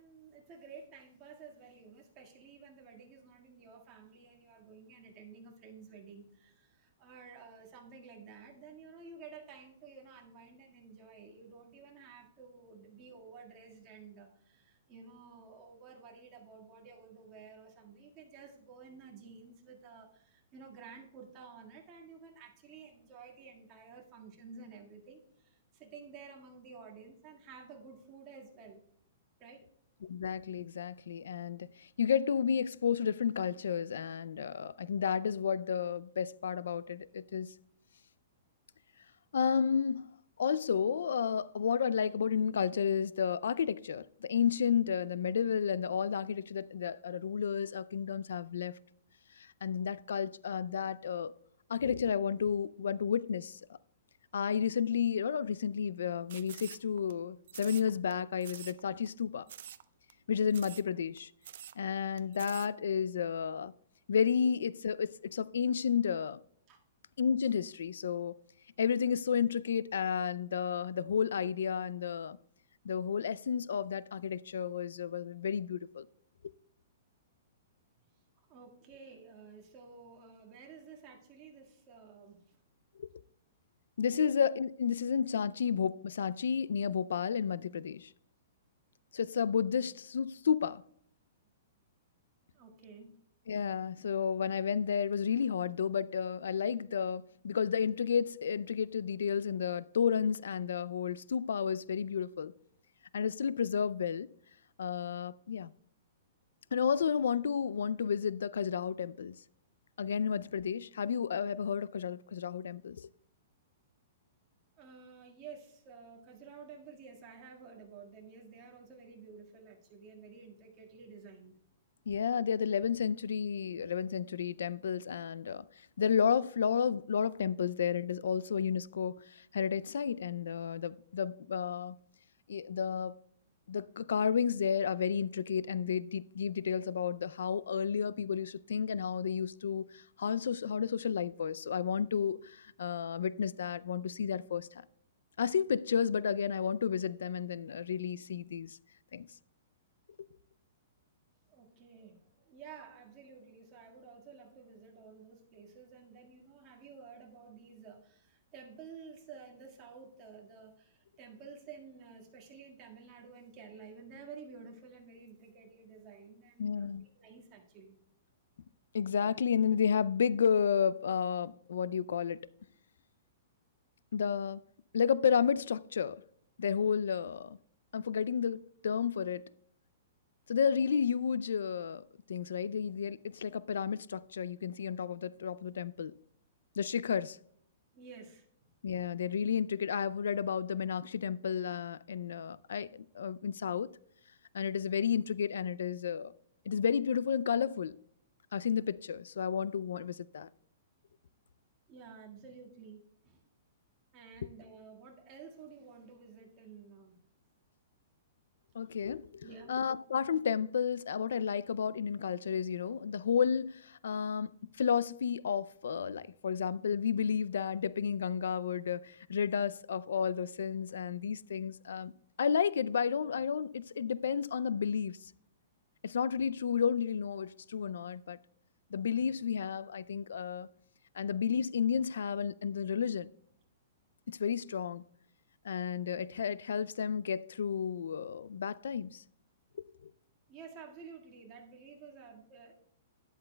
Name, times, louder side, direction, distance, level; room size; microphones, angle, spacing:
voice 1, 0.0-28.8 29.4-29.7 66.7-66.8 78.5-82.6 84.1-84.3 92.5-93.1 114.7-121.5 151.5-168.0 187.9-188.5 201.9-203.4 204.1-207.1 209.4-209.8 240.5-242.7, right 5 dB, 25° right, 1.7 m, -52 dB
voice 2, 30.0-37.5 39.3-48.7 49.4-51.3 51.7-53.6 54.3-59.5 60.3-61.3 61.8-63.7 64.1-66.4 67.2-68.4 68.8-72.4 72.8-76.1 83.0-83.1 84.0-88.1 89.1-90.8 93.5-102.5 103.1-104.3 104.8-105.7 106.7-109.4 110.0-113.1 122.1-125.6 126.0-132.0 132.5-133.2 133.7-144.8 145.4-148.8 149.1-149.3 166.6-167.1 168.9-172.5 174.1-174.6 174.9-176.2 176.6-177.6 177.9-179.4 180.5-186.1 186.8-187.4 188.8-193.9 194.5-196.3 196.7-198.0 198.5-200.5 208.7-222.1 222.4-225.3 226.0-228.4 228.9-230.7 231.2-233.3 234.3-235.0 235.6-239.2 240.0-240.1, left 7 dB, 90° left, 0.3 m, -32 dB
sound 1, 56.3-57.1 57.5-58.1 58.4-58.8 59.1-59.2 59.5-59.8 60.1-60.2 60.5-60.9 61.2-61.3 61.4-61.8 62.2-62.7, right 10 dB, 55° right, 0.4 m, -47 dB
11.5 x 11.0 x 2.2 m
hypercardioid pair, 170°, 0 cm